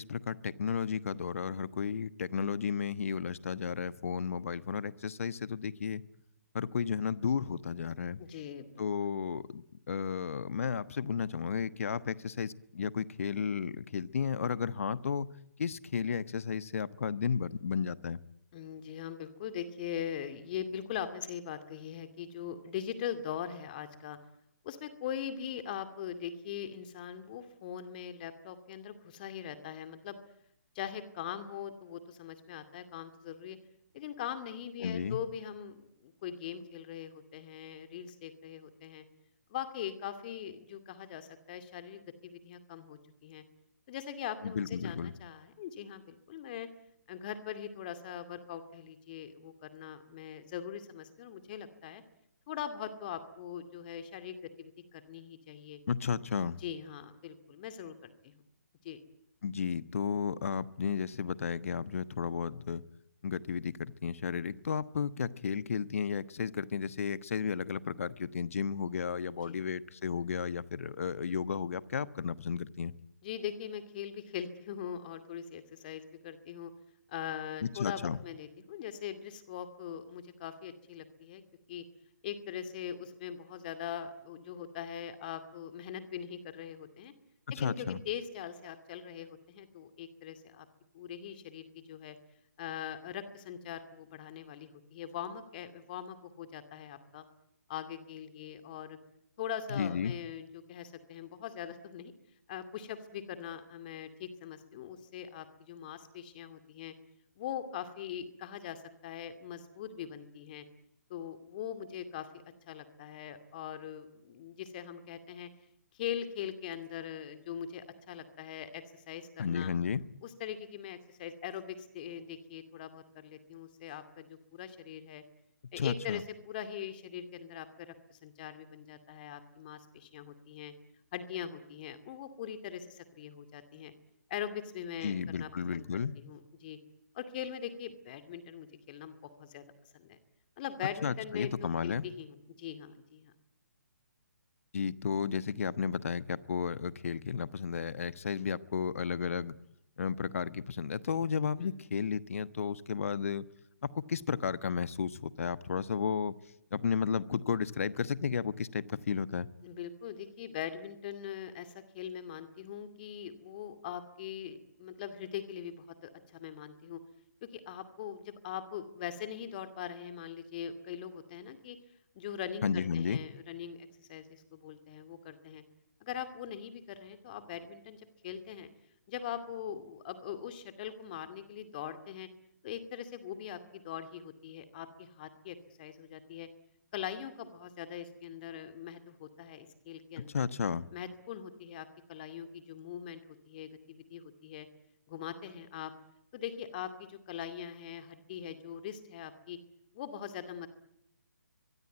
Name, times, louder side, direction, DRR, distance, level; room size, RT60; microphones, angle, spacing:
voice 1, 0.0-6.0 6.5-8.2 8.8-15.3 15.6-18.2 34.8-35.2 44.4-45.1 55.9-56.6 59.4-62.8 63.2-72.9 77.6-78.2 87.6-88.0 99.7-100.1 119.4-120.0 125.8-126.2 135.0-136.2 141.0-142.0 144.7-149.6 150.0-153.5 153.8-156.3 156.7-159.5 172.6-173.2 190.2-190.9, left 6 dB, 50° left, 16 dB, 1.2 m, -33 dB
voice 2, 8.2-8.8 18.5-24.2 24.6-30.2 30.7-33.6 33.9-39.1 39.5-43.4 43.9-46.7 47.1-52.0 52.5-55.8 56.6-58.3 58.8-59.0 69.5-69.6 71.3-71.4 73.2-76.7 77.1-81.4 81.7-81.8 82.2-87.1 87.5-90.7 90.9-92.2 92.6-97.2 97.7-99.0 99.4-102.1 102.5-106.9 107.4-110.6 111.1-115.5 115.9-119.7 120.2-125.2 125.7-130.7 131.1-133.9 134.3-136.8 137.1-139.6 139.9-140.2 140.6-143.3 151.6-151.7 159.6-167.0 167.4-171.8 172.2-175.6 176.0-178.7 179.1-182.3 182.6-186.5 186.9-190.4 190.9-194.7 195.1-195.9 196.3-199.6 199.9-200.7, left 9 dB, 30° left, 9 dB, 2.4 m, -41 dB
24.0 x 23.5 x 9.3 m, 0.79 s
figure-of-eight pair, 140°, 9 cm